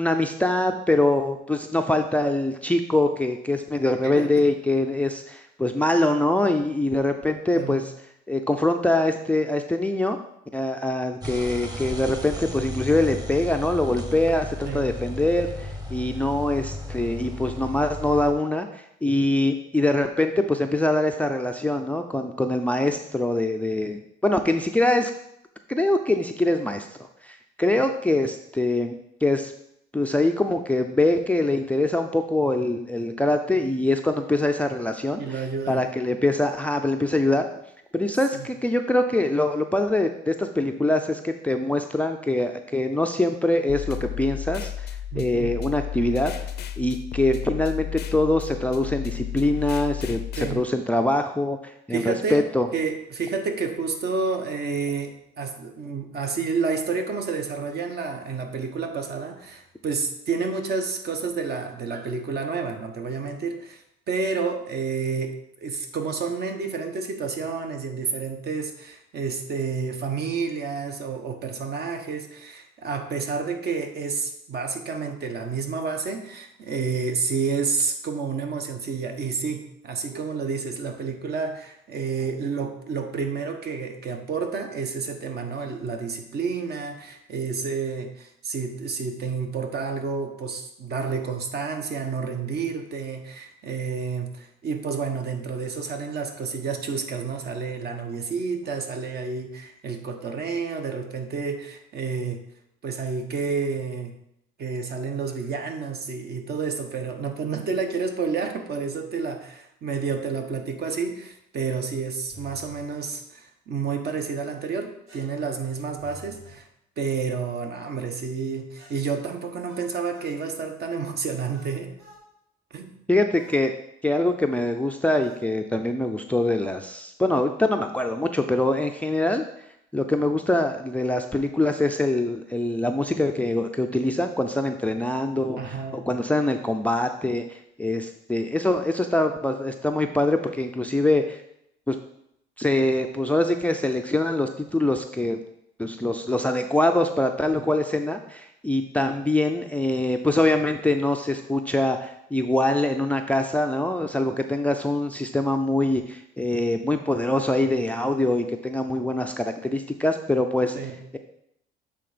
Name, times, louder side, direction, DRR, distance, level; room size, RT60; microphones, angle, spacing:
voice 1, 0.0-7.9 8.3-10.2 10.5-25.1 25.7-26.9 27.2-29.5 29.9-35.2 35.7-37.5 37.9-44.9 45.2-46.3 46.8-52.7 123.1-123.7 124.0-129.5 129.9-141.4 141.9-142.0 142.6-145.4 145.8-161.2, left 1 dB, 5° left, 5 dB, 0.4 m, -24 dB
sound 1, 11.2-18.3, left 1 dB, 20° right, 1.1 m, -34 dB
voice 2, 35.1-35.8 38.3-38.5 45.1-45.5 50.4-50.6 51.9-52.4 52.7-63.8 64.1-65.3 65.6-102.4 102.8-104.1 104.6-116.6 117.0-121.9 122.7-123.0 135.6-136.0 160.7-161.0, right 5 dB, 50° right, 5 dB, 1.1 m, -30 dB
sound 2, 43.7-50.5, left 10 dB, 55° left, 0.5 m, -33 dB
sound 3, 112.3-112.9 115.1-116.6 118.8-120.4 121.5-122.3 123.4-123.7 125.2-125.5, left 1 dB, 80° right, 2.2 m, -49 dB
7.8 x 3.5 x 5.0 m, 0.76 s
cardioid pair, 105°, 21 cm